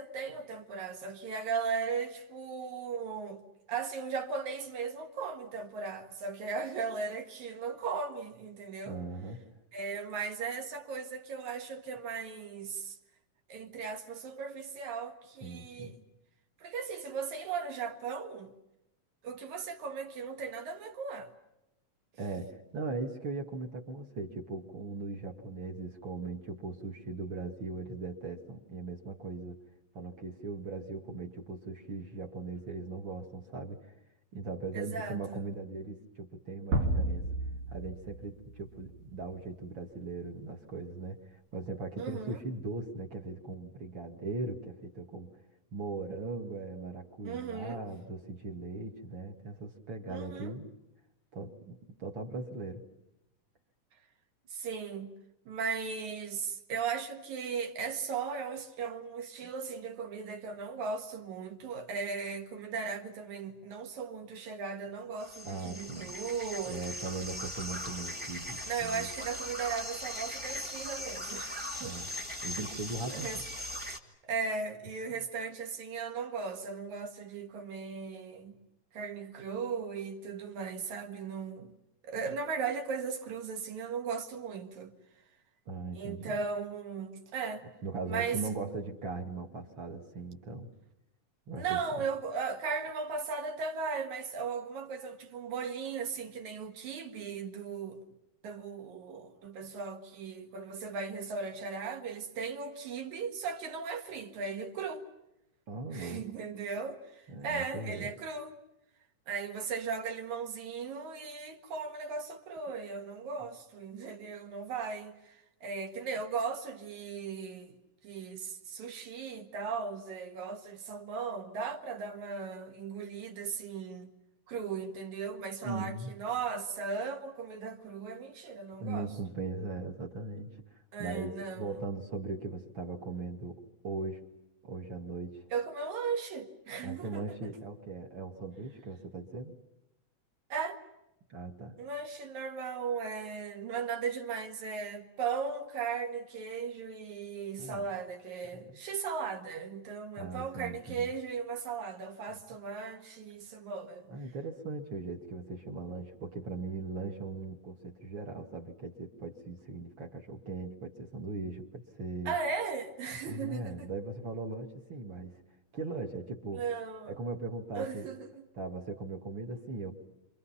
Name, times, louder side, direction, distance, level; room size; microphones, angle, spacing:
voice 1, 0.0-3.4 3.7-9.0 9.7-13.0 13.5-16.0 16.6-18.5 19.2-21.3 34.7-35.5 42.0-42.4 47.2-47.8 50.1-50.6 54.5-55.1 55.5-66.8 68.6-72.0 73.1-73.4 74.2-78.6 78.9-81.7 82.0-84.9 85.9-87.6 88.1-88.4 91.6-98.0 98.4-105.0 105.9-108.6 109.3-117.8 118.0-124.1 124.5-129.1 130.9-131.8 135.5-137.4 140.5-140.8 141.8-154.1 162.3-163.9 166.5-167.1 167.7-168.5, right 5 dB, 65° right, 3.1 m, -37 dB
voice 2, 8.8-9.4 15.4-16.0 22.2-29.6 29.9-33.8 34.3-37.3 37.7-45.4 45.7-50.7 51.3-52.8 59.4-59.5 65.4-66.1 66.7-69.1 71.8-72.1 72.4-73.4 75.1-75.2 85.7-86.3 87.8-90.7 91.5-92.0 99.6-99.7 105.7-106.3 107.3-108.1 125.6-126.1 128.8-130.5 131.0-134.2 134.6-135.4 136.8-139.5 141.3-141.8 147.6-147.9 150.2-151.1 152.3-152.4 154.1-162.4 163.2-165.4 165.7-166.6 167.1-168.1 168.5-169.9, right 3 dB, 40° right, 2.4 m, -39 dB
sound 1, 36.7-39.1, right 2 dB, 90° right, 4.1 m, -32 dB
sound 2, 65.2-74.0, left 1 dB, 5° right, 1.4 m, -40 dB
29.5 x 26.0 x 5.8 m
omnidirectional pair, 3.8 m